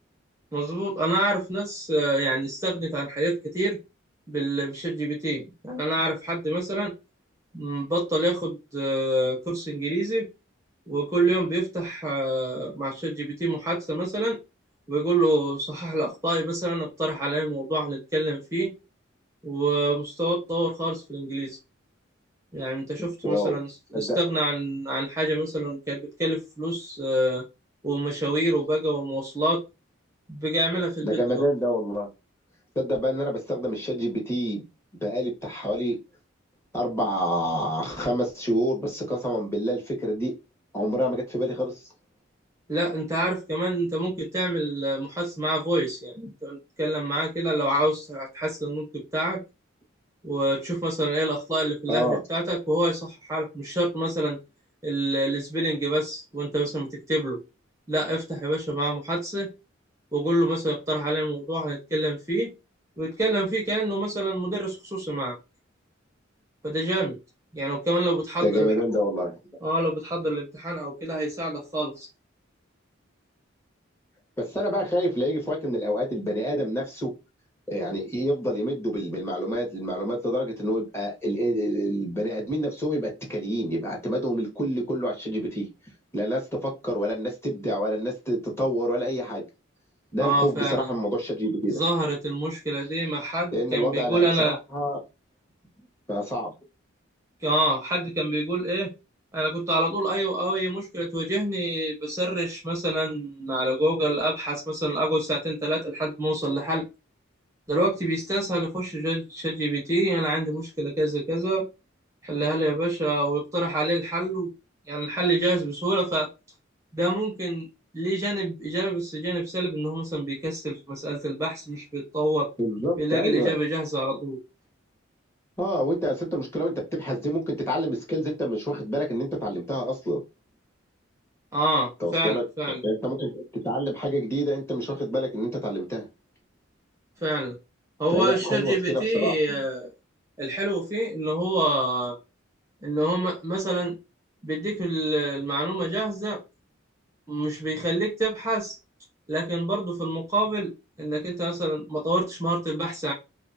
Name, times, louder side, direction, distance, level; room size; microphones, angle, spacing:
voice 1, 0.5-3.8 4.3-6.9 7.5-10.3 10.9-14.4 14.9-18.7 19.4-21.6 22.5-27.4 27.8-29.6 30.3-31.4 42.7-49.4 50.2-54.4 54.8-57.4 57.9-59.5 60.1-62.5 63.0-65.4 66.6-67.2 67.5-68.7 69.6-72.1 90.2-90.9 91.7-94.6 97.4-98.9 99.3-106.8 107.7-111.7 112.2-114.5 114.9-116.3 116.9-117.7 117.9-122.5 123.0-124.4 131.5-132.8 137.2-137.6 138.0-139.9 140.4-142.2 142.8-144.0 144.4-146.4 147.3-148.8 149.3-150.7 151.0-153.1, right 1 dB, 15° right, 0.6 m, -27 dB
voice 2, 23.0-23.6 23.9-24.2 31.0-32.1 32.7-34.6 35.0-36.0 36.7-40.3 40.7-41.8 51.9-52.2 68.4-69.4 74.4-77.1 77.7-85.7 86.1-89.4 90.1-91.8 93.5-95.0 96.1-96.5 122.6-123.6 125.6-130.2 132.0-132.4 132.8-136.1 138.1-139.6, equal, 15° left, 0.8 m, -27 dB
2.3 x 2.3 x 2.6 m
head